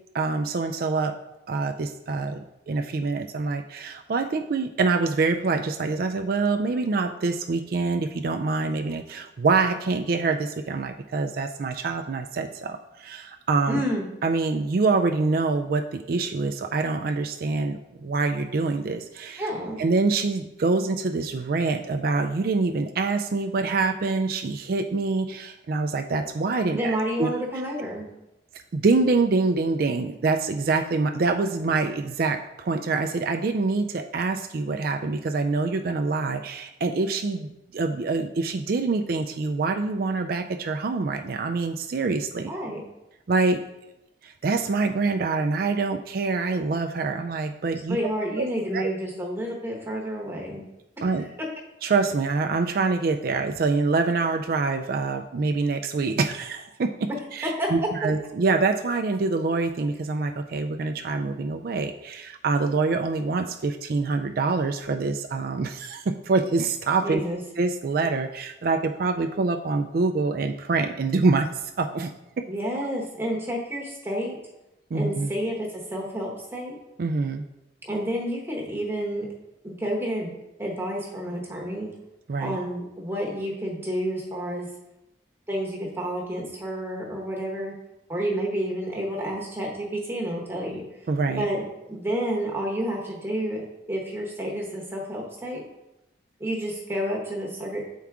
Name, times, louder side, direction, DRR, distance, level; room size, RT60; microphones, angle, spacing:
voice 1, 0.1-1.2 1.5-13.8 14.2-19.5 19.8-27.3 28.7-42.5 43.3-43.6 44.2-48.0 48.3-48.5 48.7-48.9 51.0-51.3 51.8-67.2 67.6-72.5 74.9-75.3 77.0-77.4 82.3-82.6 91.1-91.5, right 3 dB, 50° right, 5 dB, 0.3 m, -25 dB
voice 2, 13.7-14.1 19.4-19.8 26.7-28.1 42.5-42.8 47.9-50.6 51.0-51.2 57.4-57.7 67.0-67.4 72.5-74.4 74.9-76.8 77.8-79.3 79.6-80.3 80.6-81.9 82.4-84.7 85.5-87.7 88.1-95.6 96.4-97.9, equal, 15° right, -2 dB, 1.0 m, -30 dB
7.1 x 4.6 x 3.6 m, 0.90 s
head